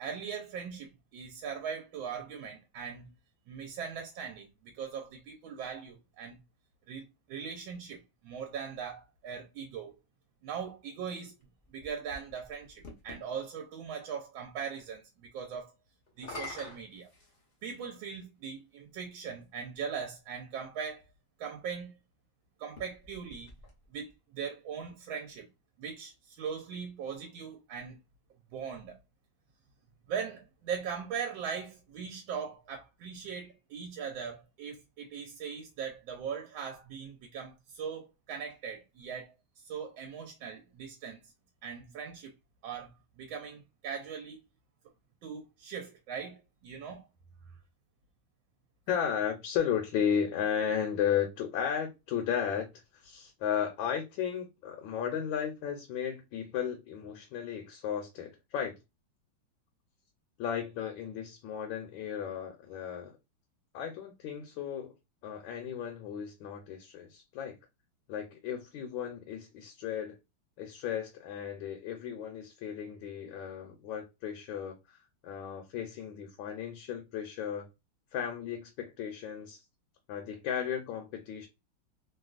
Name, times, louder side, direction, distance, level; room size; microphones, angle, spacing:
voice 1, 0.0-3.1 3.5-6.4 6.9-9.9 10.4-11.3 11.7-15.0 15.3-15.7 16.2-17.1 17.6-21.0 21.4-21.9 22.6-23.5 23.9-25.5 25.8-28.0 28.5-29.0 30.1-39.3 39.6-41.2 41.6-42.3 42.6-42.9 43.2-44.4 45.2-47.0, right 7 dB, 80° right, 1.4 m, -40 dB
Spill Glass, 11.4-13.3 16.1-17.9 18.8-18.9 22.6-24.2, left 2 dB, 50° left, 0.7 m, -47 dB
voice 2, 48.9-58.7 60.4-63.2 63.7-64.9 65.2-67.6 68.1-70.2 70.6-77.7 78.1-79.6 80.1-81.5, left 8 dB, 80° left, 1.4 m, -34 dB
3.3 x 2.3 x 2.4 m
omnidirectional pair, 2.2 m